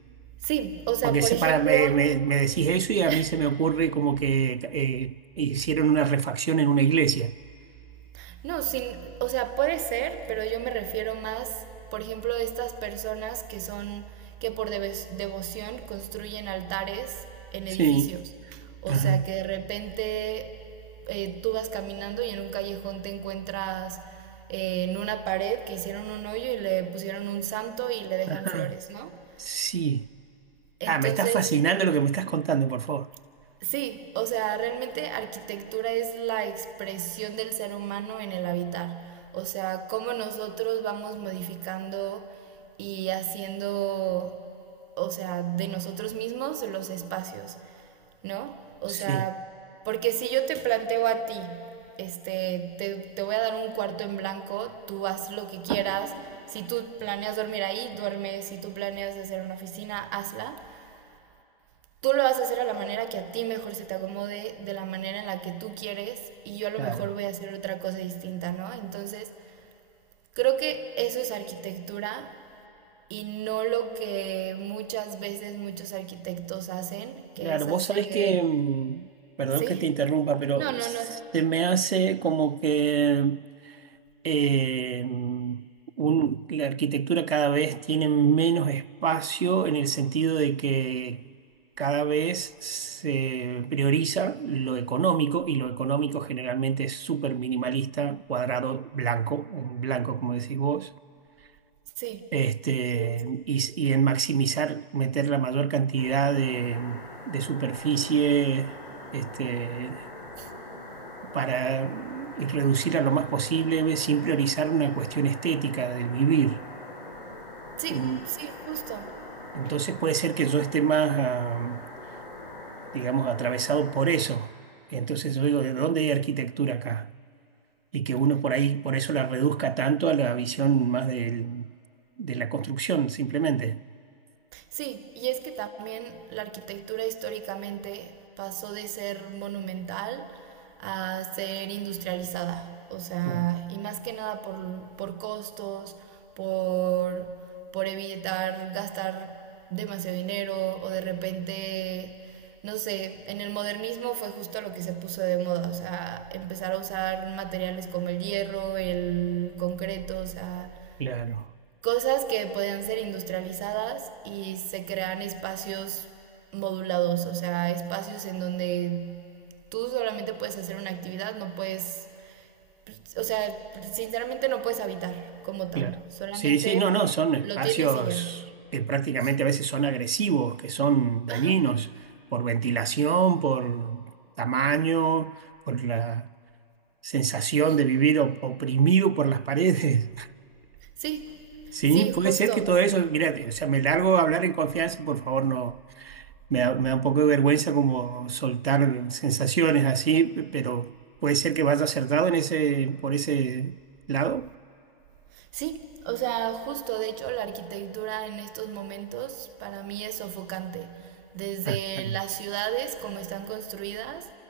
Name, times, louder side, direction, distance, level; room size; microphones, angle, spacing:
voice 1, 0.4-2.0 3.1-3.3 8.1-11.6 11.9-17.2 17.5-18.2 18.5-20.6 21.1-29.3 30.8-31.4 33.6-42.4 42.8-44.5 45.0-47.7 48.2-49.5 49.9-60.8 62.0-69.4 70.4-72.4 73.1-78.4 79.6-79.9 80.6-81.2 102.0-102.3 102.9-103.2 110.4-110.5 117.8-119.1 134.5-140.4 140.8-147.4 147.7-160.9 161.8-166.1 166.5-169.4 169.7-172.5 172.9-176.9 177.4-178.6 181.3-181.6 191.0-192.7 205.3-214.3, right 13 dB, 20° right, 0.7 m, -31 dB
voice 2, 1.0-7.4 17.7-18.2 18.9-19.3 28.3-28.7 29.4-30.1 30.9-33.1 48.9-49.3 66.8-67.1 77.4-79.1 79.4-80.9 81.3-83.8 84.2-85.7 86.0-91.2 91.8-100.9 102.3-108.8 109.1-110.1 111.2-116.6 117.9-118.3 119.5-121.9 122.9-124.5 124.9-127.1 127.9-131.7 132.2-133.8 143.3-143.4 161.0-161.5 175.7-175.9 176.3-178.4 178.7-181.9 182.3-186.3 187.0-190.3 191.7-201.0 201.2-203.8 204.1-204.5 211.7-212.2, right 7 dB, 85° right, 0.5 m, -25 dB
sound 1, 48.6-67.9, right 7 dB, 40° right, 1.9 m, -48 dB
sound 2, 106.0-124.2, left 2 dB, 75° left, 6.8 m, -42 dB
30.0 x 26.5 x 5.1 m
figure-of-eight pair, 130°, 29 cm